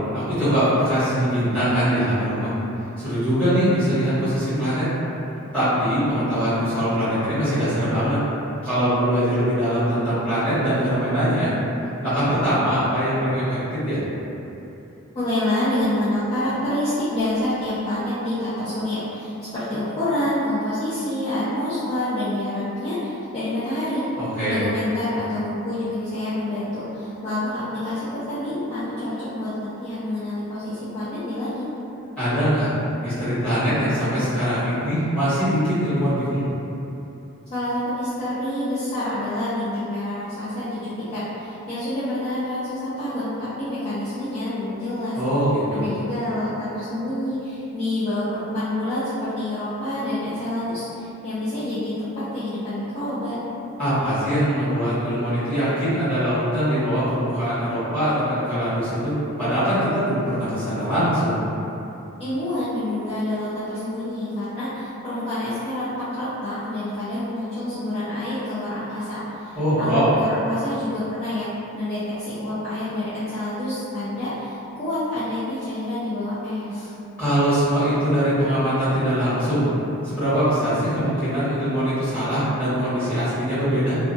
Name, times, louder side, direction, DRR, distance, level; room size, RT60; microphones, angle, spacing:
voice 1, 0.1-2.5 3.0-4.8 5.5-8.2 8.6-11.5 12.0-13.6 13.8-14.0 24.4-24.6 32.2-32.7 33.0-36.4 45.1-45.9 53.8-61.4 69.5-70.1 77.2-79.7 80.0-83.9, equal, 5° left, -17 dB, 1.3 m, -22 dB
voice 2, 15.1-24.0 24.5-31.7 37.5-45.2 45.7-53.4 62.2-65.9 66.1-71.5 71.7-76.9, left 1 dB, 25° left, -14 dB, 0.4 m, -27 dB
2.7 x 2.1 x 2.6 m, 2.9 s
head